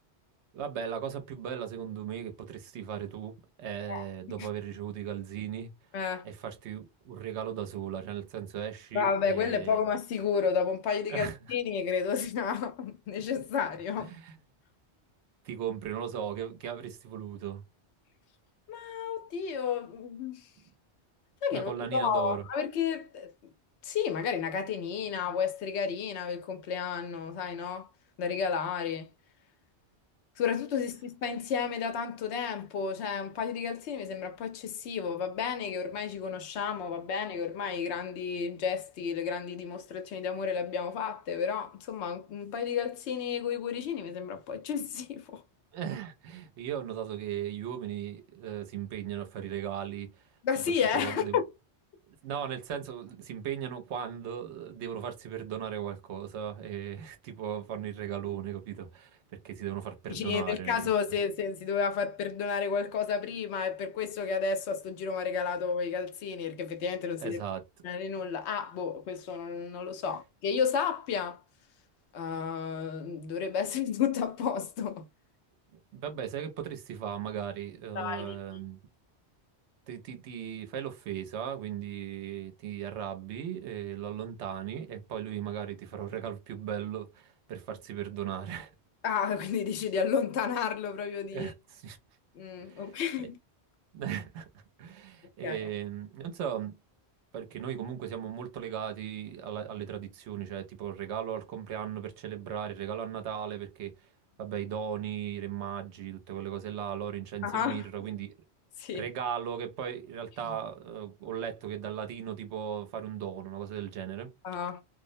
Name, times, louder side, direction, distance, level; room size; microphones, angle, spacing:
voice 1, 0.5-5.7 6.2-9.8 11.1-11.4 14.0-14.3 15.4-17.6 21.5-22.4 45.7-50.3 50.9-51.4 52.2-59.2 59.4-60.9 67.2-67.6 75.7-78.8 79.9-88.7 91.3-92.0 92.6-93.3 93.9-96.8 97.3-104.0 104.4-108.3 108.9-114.3, right 9 dB, 90° right, 0.9 m, -37 dB
voice 2, 5.9-6.3 8.9-14.1 18.7-20.5 21.4-23.5 23.8-27.9 28.2-29.1 30.4-45.4 50.4-51.4 60.1-67.4 67.8-71.4 72.1-75.1 77.9-78.4 89.0-91.5 92.3-93.4 95.4-95.7 107.4-107.9 108.8-109.0 110.4-110.5 114.4-114.8, left 6 dB, 85° left, 0.9 m, -32 dB
2.4 x 2.0 x 2.5 m
omnidirectional pair, 1.1 m